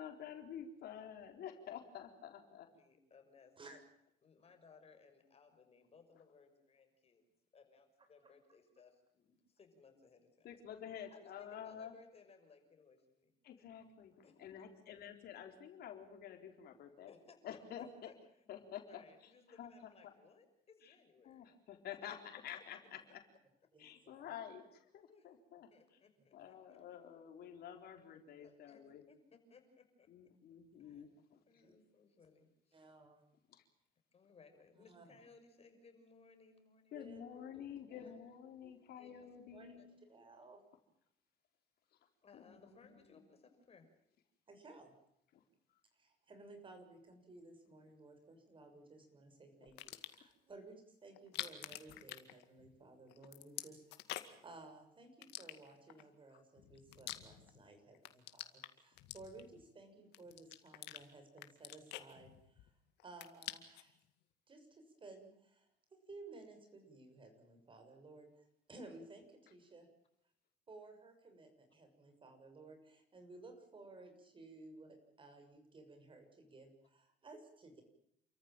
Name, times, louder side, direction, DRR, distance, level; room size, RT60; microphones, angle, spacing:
voice 1, 0.0-2.7 10.4-11.9 13.4-17.1 17.4-18.1 18.5-18.8 19.6-19.7 20.0-20.1 20.8-20.9 21.2-23.0 23.8-25.7 26.3-29.0 30.1-31.4 33.5-33.6 36.9-39.9 42.3-43.1 45.3-45.4 56.3-56.4, left 9 dB, 70° left, 4 dB, 4.0 m, -50 dB
voice 2, 2.7-3.8 4.2-10.6 11.1-13.3 14.2-14.4 17.1-18.5 18.9-21.5 22.0-22.2 22.5-22.6 25.1-25.3 25.7-26.8 28.4-30.3 30.8-31.0 31.5-32.8 34.1-37.1 37.9-38.2 39.0-39.3 42.2-43.9, left 5 dB, 35° left, 6 dB, 6.2 m, -64 dB
voice 3, 23.7-24.3 26.4-26.5 30.8-31.0 31.6-31.7 32.7-33.2 34.7-35.1 36.9-37.4 38.6-38.8 39.5-39.7 40.1-40.6 44.5-44.9 45.9-58.5 58.7-62.7 63.0-64.0 64.5-69.9 70.7-77.8, right 2 dB, 30° right, 6 dB, 6.9 m, -57 dB
sound 1, 49.7-50.3 51.2-52.8 53.1-54.5 55.2-56.0 56.6-57.6 57.9-59.6 60.1-61.0 61.4-62.7 63.0-63.9, left 15 dB, 85° left, 2.1 m, -47 dB
29.5 x 14.5 x 9.1 m, 0.76 s
cardioid pair, 110°, 17 cm